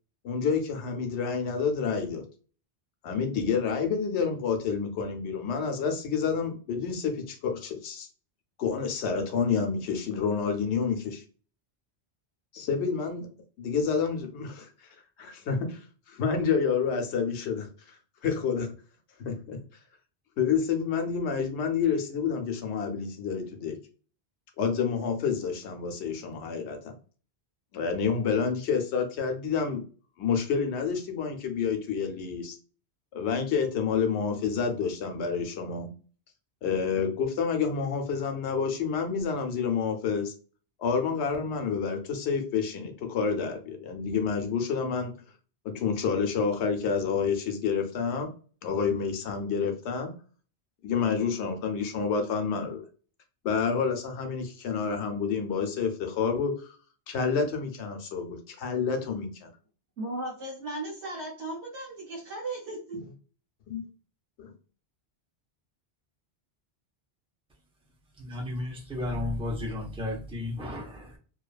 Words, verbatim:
اونجایی که حمید رأی نداد رأی داد. حمید دیگه رأی بده، داریم قاتل میکنیم بیرون. من از قصد دیگه زدم بدون سپید چیکار، چه گان سرطانی هم میکشی، رونالدینیو میکشی. سپید من دیگه زدم ج... من جا یارو عصبی شدم به خدا. ببین سپید من دیگه مج... من دیگه رسیده بودم که شما ابیلیتی داری تو دک. آدز محافظ داشتم واسه شما حقیقتا. یعنی اون بلایندی که استارت کرد دیدم مشکلی نداشتی با اینکه بیای توی لیست و اینکه احتمال محافظت داشتم برای شما. گفتم اگه محافظم نباشی من میزنم زیر محافظ، آرمان قرار منو ببره، تو سیف بشینی، تو کار در بیاری. یعنی دیگه مجبور شدم من تو اون چالش آخری که از آقای چیز گرفتم، آقای میسم گرفتم، دیگه مجبور شدم گفتم دیگه شما باید فقط منو ببر. به هر حال اصلا همینی که کنار هم بودیم باعث افتخار بود. کلتو میکنم سوگل، کلتو میکنم. محافظ من سرطان بودم دیگه خره. نانی مرسی برامون بازی ران کردی.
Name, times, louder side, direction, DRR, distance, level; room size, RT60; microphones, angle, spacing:
voice 1, 0.2-2.2 3.0-8.1 8.6-11.2 12.5-13.3 13.6-14.7 15.2-15.8 16.1-17.7 18.2-18.7 19.2-19.6 20.4-23.8 24.6-26.9 27.7-29.8 30.2-32.5 33.1-35.9 36.6-40.3 40.8-45.1 45.6-48.3 48.6-50.1 50.8-52.8 53.4-56.7 57.1-59.5 63.7-63.8 64.4-64.5, left 6 dB, 80° left, 4 dB, 0.9 m, -28 dB
voice 2, 60.0-63.0, right 2 dB, 85° right, -4 dB, 1.2 m, -36 dB
voice 3, 68.2-71.2, left 2 dB, 10° right, 0 dB, 0.4 m, -33 dB
2.7 x 2.2 x 2.3 m, 0.38 s
omnidirectional pair, 1.1 m